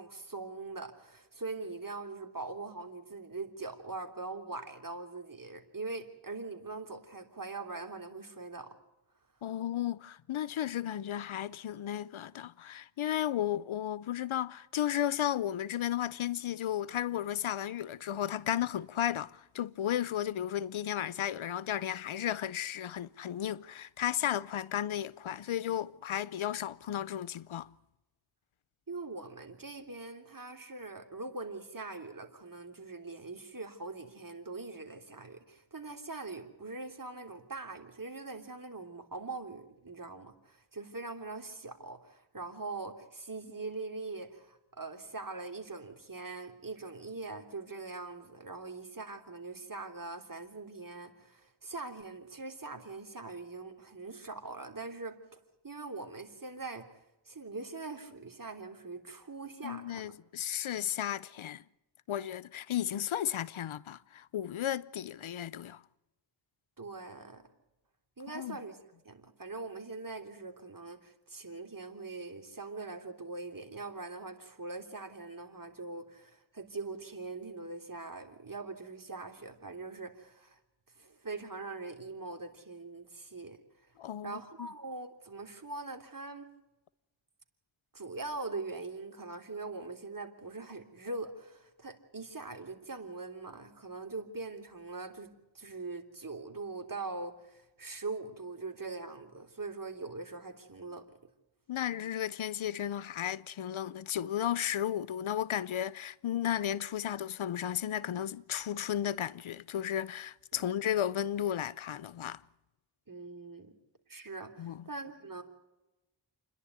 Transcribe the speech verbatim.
松的，所以你一定要就是保护好你自己的脚腕，不要崴到自己，因为而且你不能走太快，要不然的话你会摔倒。哦，那确实感觉还挺那个的，因为我我不知道，就是像我们这边的话，天气就它如果说下完雨了之后，它干的很快的，就不会说，就比如说你第一天晚上下雨了，然后第二天还是很湿很很硬，它下的快，干的也快，所以就还比较少碰到这种情况。因为我们这边它是，如果你下雨了，可能就是连续好几天都一直在下雨，但它下的雨不是像那种大雨，其实有点像那种毛毛雨，你知道吗？就非常非常小，然后淅淅沥沥，呃，下了一整天一整夜，就这个样子，然后一下可能就下个三四天。夏天其实夏天下雨已经很少了，但是因为我们现在现你觉得现在属于夏天，属于初夏可那能。是夏天，我觉得，哎，已经算夏天了吧？五月底了耶，都要。对，应该算是夏天吧。反正我们现在就是可能晴天会相对来说多一点，要不然的话，除了夏天的话就，它几乎天天都在下雨，要不就是下雪，反正就是非常让人 emo 的天气。然哦，后怎么说呢？它主要的原因可能是因为我们现在不是很热，它一下雨就降温嘛，可能就变成了就就是九度到十五度，就是这个样子。所以说有的时候还挺冷的。那这个天气真的还挺冷的，九度到十五度，那我感觉那连初夏都算不上，现在可能初春的感觉，就是从这个温度来看的话，嗯，是啊，嗯，但可能。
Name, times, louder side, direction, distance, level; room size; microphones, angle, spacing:
voice 1, 0.0-8.7 28.9-55.2 55.6-56.9 57.2-60.1 66.8-67.4 68.2-68.8 69.0-80.6 81.0-83.6 84.2-86.5 87.9-95.3 95.5-101.0 113.1-113.7 114.1-115.4, right 3 dB, 45° right, 3.3 m, -42 dB
voice 2, 9.4-27.7 59.6-61.6 62.1-65.8 68.3-68.6 84.0-84.7 101.7-112.4 114.6-114.8, left 11 dB, 85° left, 0.7 m, -34 dB
29.5 x 11.0 x 9.7 m
cardioid pair, 50°, 47 cm